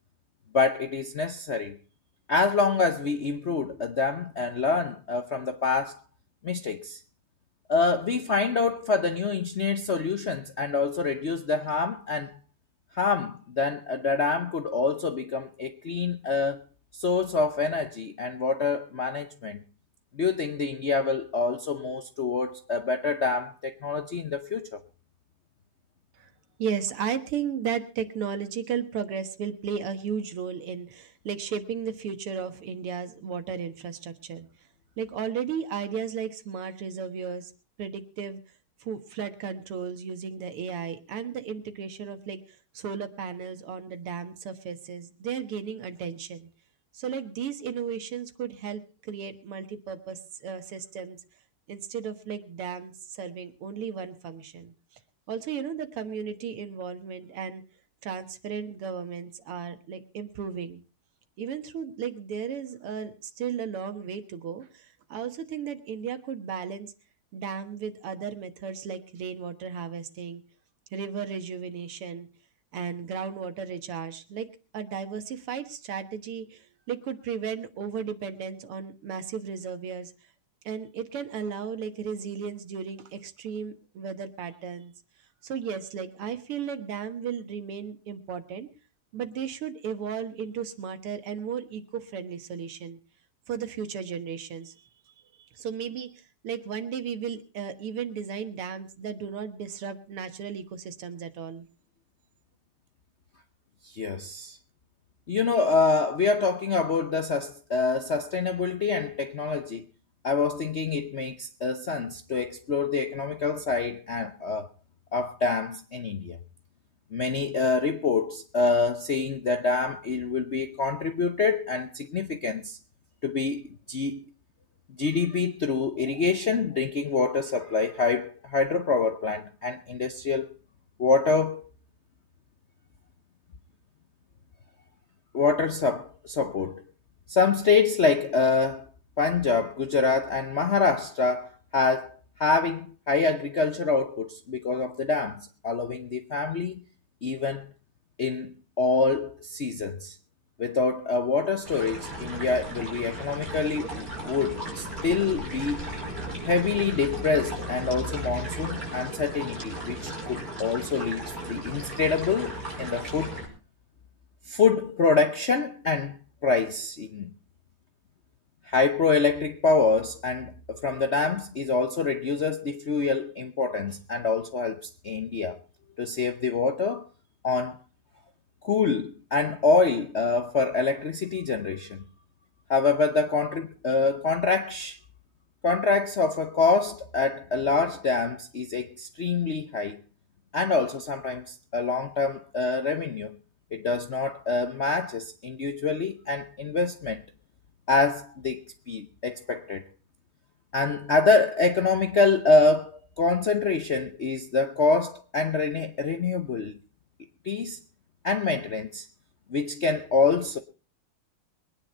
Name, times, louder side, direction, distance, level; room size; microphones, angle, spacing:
voice 1, 0.5-1.8 2.3-6.0 6.4-7.0 7.7-12.4 12.9-16.6 16.9-19.6 20.1-24.8 103.8-104.6 105.3-109.9 110.2-114.7 115.1-116.4 117.1-122.8 123.2-123.6 123.9-124.3 125.0-130.5 131.0-131.7 135.3-136.8 137.3-138.9 139.2-146.8 147.2-147.7 148.2-150.2 150.6-155.9 156.4-163.4 164.5-167.3 168.6-175.6 176.0-177.1 177.4-177.8 178.6-182.0 182.7-185.0 185.6-190.0 190.5-193.4 193.7-197.2 197.9-199.8 200.7-206.8 207.4-207.8 208.2-209.1 209.5-210.6, left 4 dB, 80° left, 0.6 m, -26 dB
voice 2, 26.6-34.5 35.0-37.5 37.8-38.4 38.8-42.4 42.7-46.5 46.9-51.2 51.7-54.7 55.3-57.6 58.0-60.8 61.4-66.9 67.3-70.4 70.9-72.3 72.7-74.5 74.7-80.1 80.7-84.9 85.4-88.7 89.1-93.0 93.5-95.1 95.5-96.1 96.4-101.7, right 7 dB, 80° right, 2.3 m, -34 dB
sound 1, 151.6-163.5, right 1 dB, 20° right, 5.4 m, -36 dB
22.5 x 9.9 x 4.4 m
omnidirectional pair, 2.4 m